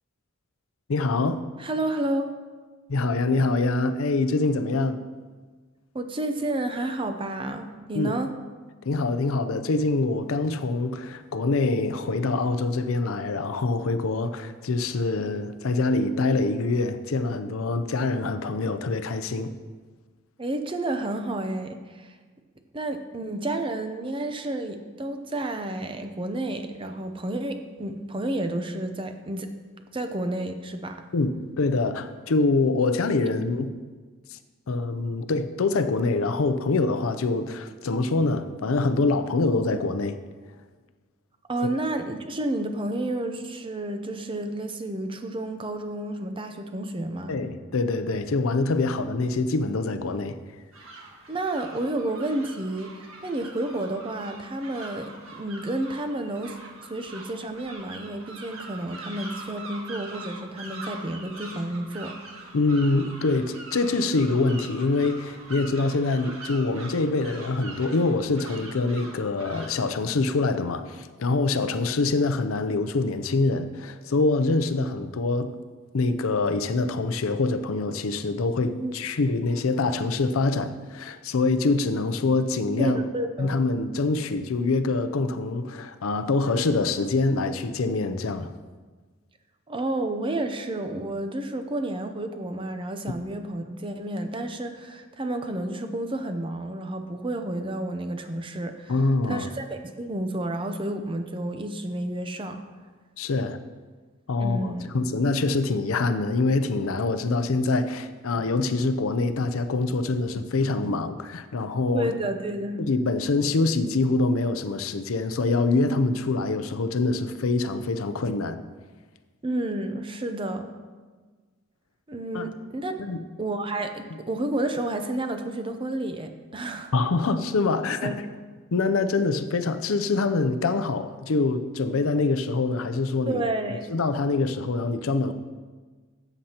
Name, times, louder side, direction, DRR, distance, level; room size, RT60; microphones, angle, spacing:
voice 1, 0.9-1.4 2.9-5.0 7.9-8.1 8.8-19.5 31.1-33.7 34.3-34.4 34.7-40.2 47.3-50.4 62.5-75.5 75.9-83.0 83.4-88.5 98.9-99.5 103.2-103.6 104.3-112.1 112.8-118.6 122.3-122.5 123.0-123.2 126.9-128.1 128.7-133.4 133.9-135.3, left 3 dB, 75° left, 11 dB, 0.5 m, -25 dB
voice 2, 1.6-2.3 5.9-8.3 20.4-22.2 22.7-29.5 29.9-31.0 41.5-47.4 51.3-56.6 56.9-62.2 78.8-78.9 82.8-83.6 89.7-99.0 99.3-102.6 104.4-104.9 111.9-112.8 119.4-120.7 122.1-122.9 123.4-126.9 128.0-128.1 133.3-133.9, right 1 dB, 25° right, 7 dB, 0.6 m, -30 dB
sound 1, 50.7-69.7, right 2 dB, 85° right, 1.6 m, -43 dB
13.0 x 7.9 x 2.9 m, 1.4 s
head